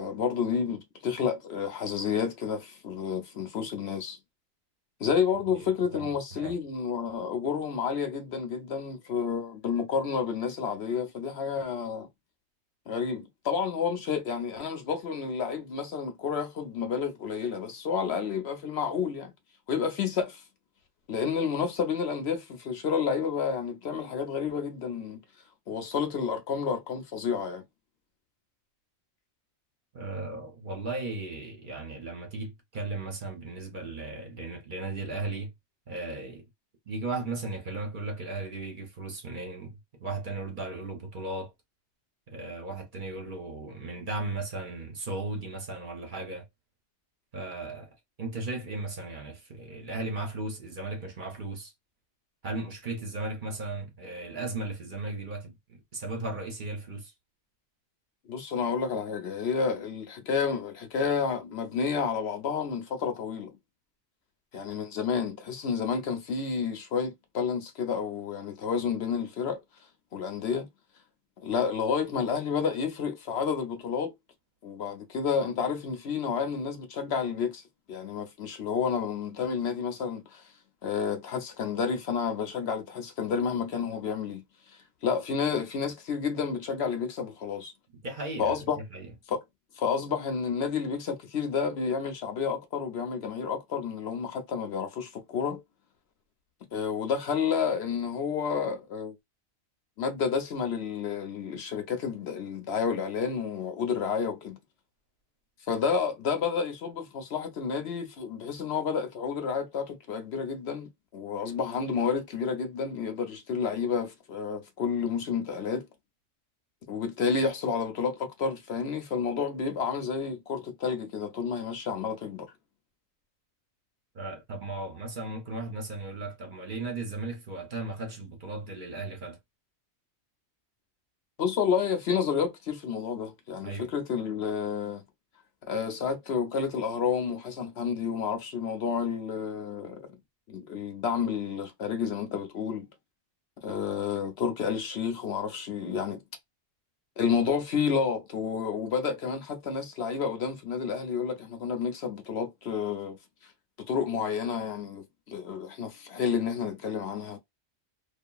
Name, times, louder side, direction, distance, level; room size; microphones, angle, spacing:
voice 1, 0.0-4.2 5.0-12.1 12.9-19.3 19.7-20.4 21.1-25.2 25.7-27.6 58.3-63.6 64.5-69.6 70.1-70.7 71.4-74.1 74.6-77.6 77.9-80.4 80.8-84.4 84.7-87.7 88.4-88.8 89.3-89.4 89.8-95.6 96.7-99.2 100.0-104.6 105.7-115.9 116.9-122.5 131.4-135.0 135.7-140.1 140.5-142.9 143.6-146.2 147.2-153.2 153.9-157.4, left 6 dB, 70° left, 1.0 m, -30 dB
voice 2, 5.5-6.5 29.9-35.5 35.9-36.4 36.9-41.5 42.3-46.4 47.3-47.9 48.2-51.7 52.4-57.1 88.0-88.5 88.9-89.1 124.1-129.4 133.6-133.9, right 2 dB, 50° right, 1.0 m, -36 dB
2.8 x 2.5 x 2.3 m
omnidirectional pair, 1.1 m